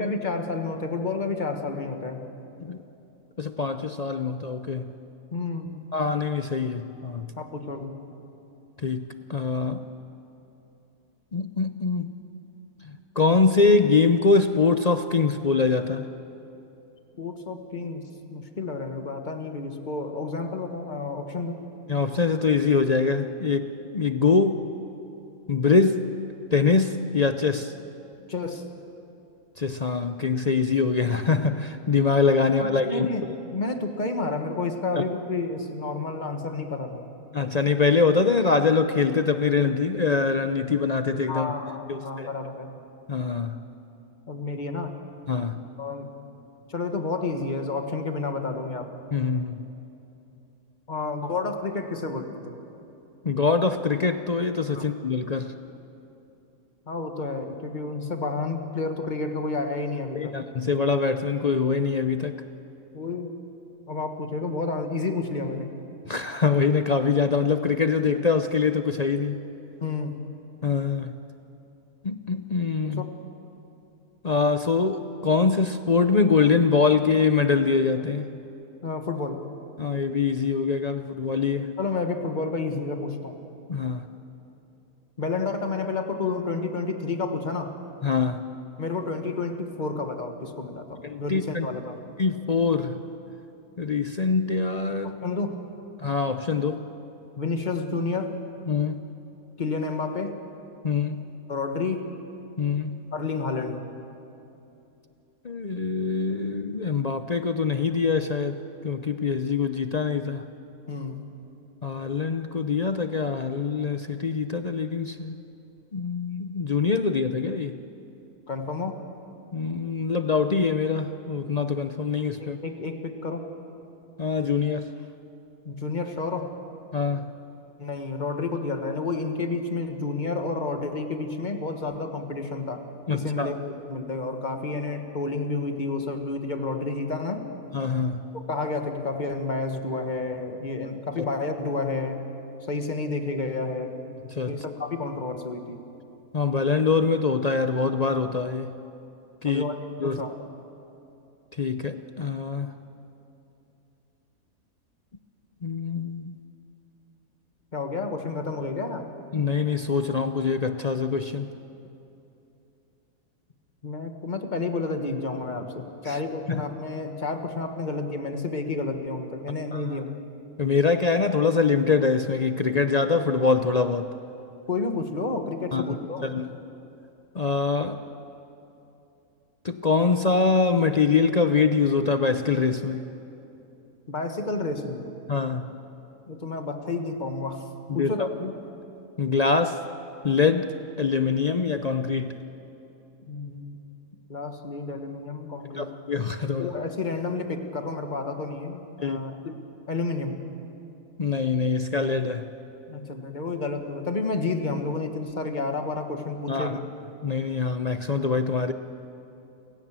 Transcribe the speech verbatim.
का भी चार साल में होता है, फुटबॉल का भी चार साल में होता है। अच्छा पाँचवें साल में होता है, ओके। हम्म हाँ नहीं नहीं सही है, हाँ आप पूछो। ठीक। अ, उम, उम, उम, कौन से गेम को स्पोर्ट्स ऑफ किंग्स बोला जाता है? स्पोर्ट्स ऑफ किंग्स मुश्किल लग रहा है मेरे को, आता नहीं है इसको, एग्जांपल बता, ऑप्शन दो। ऑप्शन से तो इजी हो जाएगा। एक ये गो, ब्रिज, टेनिस या चेस। चेस। चेस, हाँ किंग से इजी हो गया ना दिमाग लगाने वाला नहीं गेम। नहीं, मैंने तुक्का ही मारा, मेरे को इसका अभी कोई नॉर्मल आंसर नहीं पता था। अच्छा नहीं, पहले होता था राजा लोग खेलते थे, अपनी रणनीति अ, रणनीति बनाते थे हाँ एकदम हाँ हाँ, उससे। बराबर है। हाँ अब मेरी है ना। हाँ। और चलो, ये तो बहुत इजी है, इस ऑप्शन के बिना बता दोगे आप। हम्म गॉड ऑफ क्रिकेट किसे बोलते थे? गॉड ऑफ क्रिकेट तो ये तो सचिन हाँ तेंदुलकर। हाँ, वो तो है, क्योंकि उनसे महान प्लेयर तो क्रिकेट का कोई आया ही नहीं अभी नहीं ना, तक। उनसे बड़ा बैट्समैन कोई हुआ ही नहीं अभी तक। वही। अब आप पूछेगा, बहुत इजी पूछ लिया मैंने। वही ना, काफी ज्यादा, मतलब क्रिकेट जो देखता है उसके लिए तो कुछ है ही नहीं। हम्म पूछो। सो कौन से स्पोर्ट में गोल्डन बॉल के मेडल दिए जाते हैं? फुटबॉल। हाँ ये भी इजी हो गया, काफी फुटबॉल ही है। चलो, मैं भी फुटबॉल का इजी से पूछता हूँ। हाँ बैलेंडोर का मैंने पहले आपको ट्वेंटी ट्वेंटी थ्री का पूछा ना, हाँ। मेरे को ट्वेंटी ट्वेंटी फोर का बताओ, किसको मिला था जो ट्वेंटी रिसेंट वाला था? ट्वेंटी फोर रिसेंट यार। ऑप्शन दो। हाँ ऑप्शन दो। विनिशियस जूनियर, हम्म किलियन एम्बापे, हम्म रॉड्री, हम्म अर्लिंग हालैंड। एम्बापे को तो नहीं दिया शायद, क्योंकि पीएसजी को जीता नहीं था। हम्म हालैंड को दिया था क्या? हाल सिटी जीता था, लेकिन जूनियर को दिया था क्या ये? कंफर्म हो? हम्म, मतलब डाउट ही है मेरा, उतना तो कंफर्म नहीं है इस पे। एक एक पिक करो। हाँ जूनियर। जूनियर श्योर हो? हाँ। नहीं, रॉड्री को दिया था। वो इनके बीच में, जूनियर और रॉड्री के बीच में बहुत ज्यादा कंपटीशन था, इसे अच्छा। मेरे मिलता है। और काफी यानी ट्रोलिंग भी हुई थी, वो सब भी हुई थी जब रॉड्री जीता ना। हाँ हाँ। तो कहा गया था कि काफी अनबायस्ड हुआ है, ये काफी बायस्ड हुआ है, सही से नहीं देखे गया है, अच्छा ये सब अच्छा। काफी कंट्रोवर्सी हुई थी। हाँ बैलन डोर में तो होता है यार, बहुत बार होता है कि। अभी और दूसरा। ठीक है। आ, हम्म, क्या हो गया, क्वेश्चन खत्म हो गया क्या? नहीं नहीं, सोच रहा हूँ कुछ एक अच्छा सा क्वेश्चन। मैं मैं तो पहले ही बोला था जीत जाऊंगा मैं आपसे। चार ही क्वेश्चन आपने चार क्वेश्चन आपने गलत दिए, मैंने सिर्फ एक ही गलत दिया हूँ तक, मैंने नहीं दिया। मेरा क्या है ना, थोड़ा सा लिमिटेड है इसमें, कि क्रिकेट ज़्यादा, फुटबॉल थोड़ा बहुत। कोई भी पूछ लो, क्रिकेट से हाँ पूछ लो। चल। आ, तो कौन सा मटेरियल का वेट यूज़ होता है बाइसिकल रेस में? बाइसिकल रेस में हाँ। ये तो मैं बता ही नहीं पाऊंगा, पूछो देता तो। हूँ। ग्लास, लेड, एल्यूमिनियम या concrete? Glass, lead, aluminium, concrete. ये होगा तो थोड़ा। ऐसी रैंडमली पिक कर रहा हूँ, मेरे को आता तो नहीं है। एल्यूमिनियम। नहीं नहीं, इसका लेड है। अच्छा, पहले वही गलत हुआ, तभी मैं जीत गया। हम लोगों ने इतने सारे ग्यारह बारह क्वेश्चन पूछे। हाँ नहीं नहीं, हाँ मैक्सिमम तो भाई तुम्हारे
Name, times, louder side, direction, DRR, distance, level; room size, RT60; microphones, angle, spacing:
voice 1, 0.0-2.2 5.3-5.8 7.4-8.0 17.2-18.0 18.3-21.6 28.3-28.7 32.6-37.0 41.3-42.7 44.3-44.9 45.8-46.1 46.7-48.9 50.9-52.5 54.7-54.9 56.9-60.3 62.9-63.4 63.9-65.7 69.8-70.2 72.8-73.1 78.8-79.4 81.8-83.4 85.2-87.7 88.8-92.0 95.0-95.6 97.4-98.4 99.6-100.4 101.5-102.1 103.1-103.8 110.9-111.2 118.5-119.0 122.4-123.5 125.6-126.5 127.8-132.8 133.1-133.5 133.9-137.4 138.3-142.3 142.7-143.9 144.5-145.8 149.4-150.4 157.7-159.1 163.8-170.1 174.7-176.3 184.1-185.1 186.3-187.7 187.9-188.5 193.3-193.8 194.3-195.9 196.6-199.6 199.9-200.4 202.9-206.8, left 3 dB, 30° left, 5 dB, 1.6 m, -30 dB
voice 2, 3.4-4.9 5.9-7.3 8.8-9.8 11.3-12.2 12.8-16.1 21.9-24.6 25.5-26.1 26.5-27.7 29.6-33.1 35.0-35.1 37.3-41.5 41.9-42.3 43.1-43.6 45.3-45.6 49.1-49.6 53.2-55.5 60.1-62.4 66.1-69.5 70.6-71.2 72.0-73.0 74.2-78.3 79.8-81.7 83.7-84.1 88.0-88.4 91.0-91.7 92.2-93.0 93.8-95.2 96.0-96.9 98.7-99.0 100.8-101.2 102.6-103.0 105.4-110.5 111.8-115.4 115.9-117.8 119.5-122.6 124.2-124.9 126.9-127.3 133.1-133.5 137.7-138.3 144.3-144.6 146.3-148.8 149.4-149.6 150.0-150.2 151.5-152.7 155.6-156.4 159.3-161.5 166.0-166.2 166.5-166.7 169.7-170.0 170.6-174.1 175.7-176.0 176.2-176.6 177.3-178.0 179.6-183.1 185.3-185.7 187.9-188.3 189.2-189.8 190.2-190.7 191.0-192.4 195.7-196.8 199.0-199.2 201.2-202.5 206.5-206.8 207.2-208.7, left 5 dB, 50° left, 8 dB, 0.4 m, -24 dB
29.5 x 17.0 x 7.5 m, 2.8 s
omnidirectional pair, 1.6 m